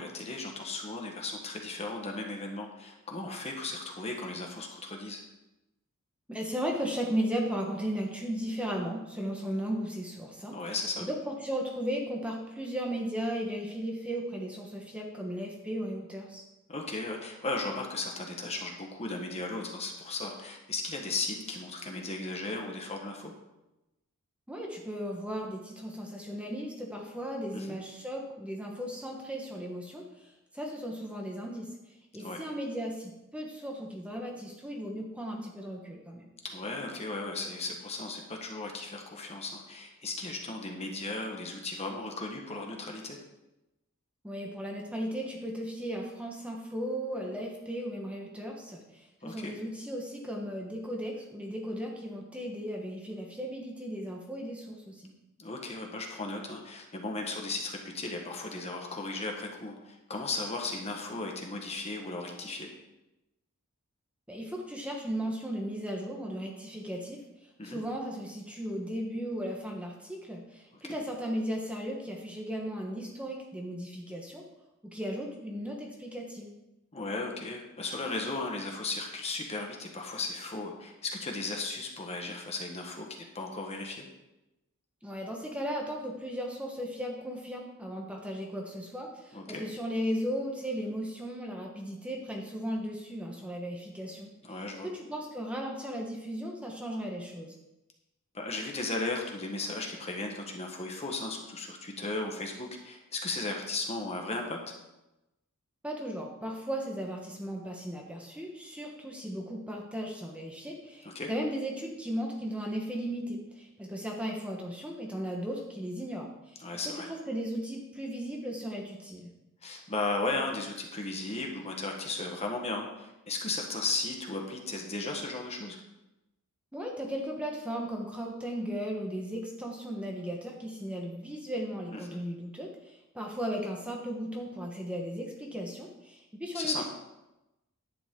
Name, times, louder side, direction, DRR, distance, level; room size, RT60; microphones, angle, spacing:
voice 1, 0.0-5.2 10.5-11.0 16.7-23.3 27.5-27.8 32.2-32.4 36.4-43.2 49.2-49.5 55.4-62.7 67.6-67.8 70.8-71.0 76.9-84.1 89.3-89.6 94.4-94.9 98.3-104.7 111.0-111.3 116.6-117.1 119.6-125.8 131.9-132.2 136.5-136.8, left 3 dB, 30° left, 2 dB, 1.4 m, -36 dB
voice 2, 6.3-16.4 24.5-30.3 30.5-31.7 32.1-36.2 44.2-55.1 64.3-67.2 67.6-74.4 74.8-76.5 85.0-94.3 94.8-97.6 105.8-116.6 117.1-119.3 126.7-136.8, equal, 5° right, -1 dB, 1.3 m, -36 dB
10.5 x 9.3 x 3.8 m, 0.95 s
head